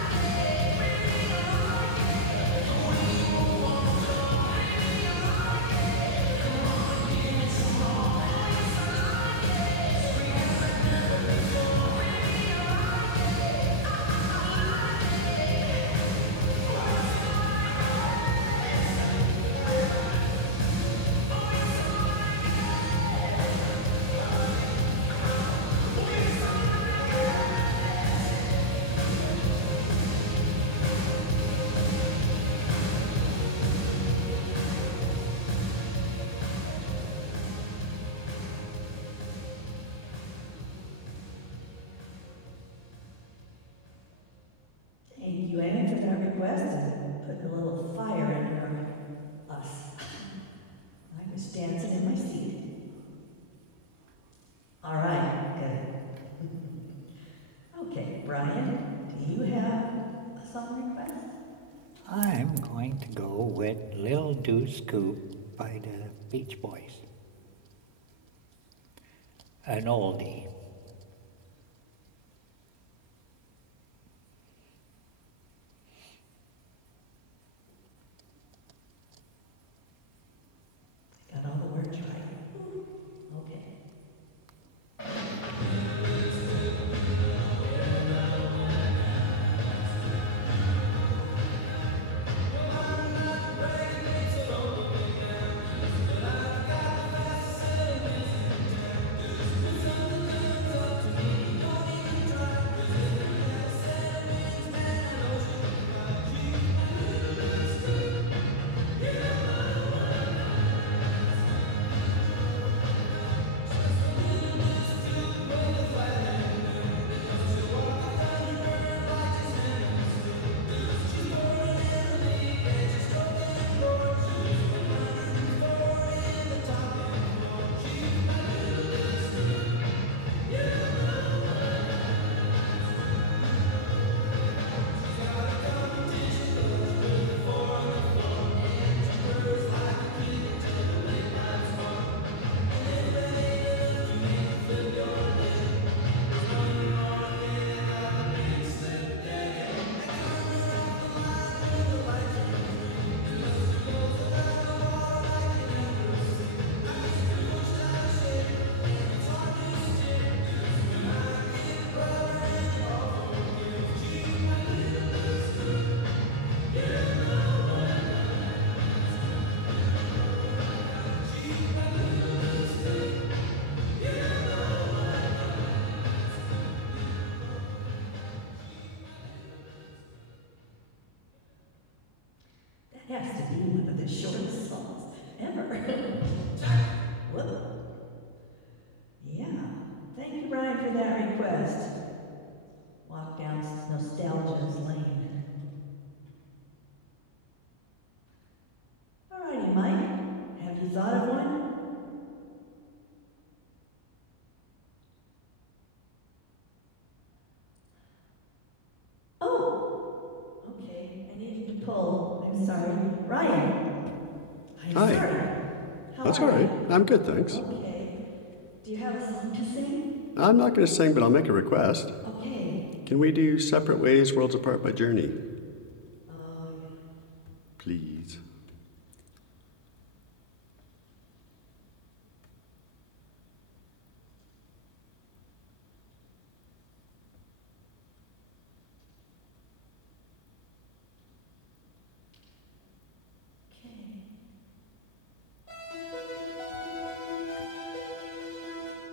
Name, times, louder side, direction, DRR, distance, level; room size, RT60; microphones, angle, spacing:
voice 1, 0.0-43.0 45.1-46.9 47.2-48.8 49.5-49.7 50.0-50.1 51.1-52.4 54.8-55.2 55.6-55.8 56.4-56.7 57.1-57.3 57.7-58.7 59.1-59.8 60.4-61.1 81.3-82.2 82.5-82.7 83.3-83.6 85.0-180.2 182.9-184.8 185.1-187.0 187.3-187.5 189.2-189.7 190.1-191.9 193.0-195.3 199.3-200.0 200.6-201.5 209.4-209.6 210.6-213.0 213.3-213.7 214.8-215.4 216.1-216.6 217.1-217.2 217.5-218.1 218.8-220.0 222.2-222.8 226.3-226.9 243.7-244.1 245.7-248.9, equal, 65° left, -6 dB, 6.4 m, -28 dB
voice 2, 62.0-65.2 65.6-67.0 69.6-70.5 76.0-76.2, right 7 dB, 75° right, 11 dB, 1.5 m, -30 dB
voice 3, 216.2-217.6 220.4-222.1 223.1-225.3 227.9-228.4, left 5 dB, 50° left, 11 dB, 1.3 m, -23 dB
29.0 x 24.0 x 7.5 m, 2.8 s
omnidirectional pair, 1.6 m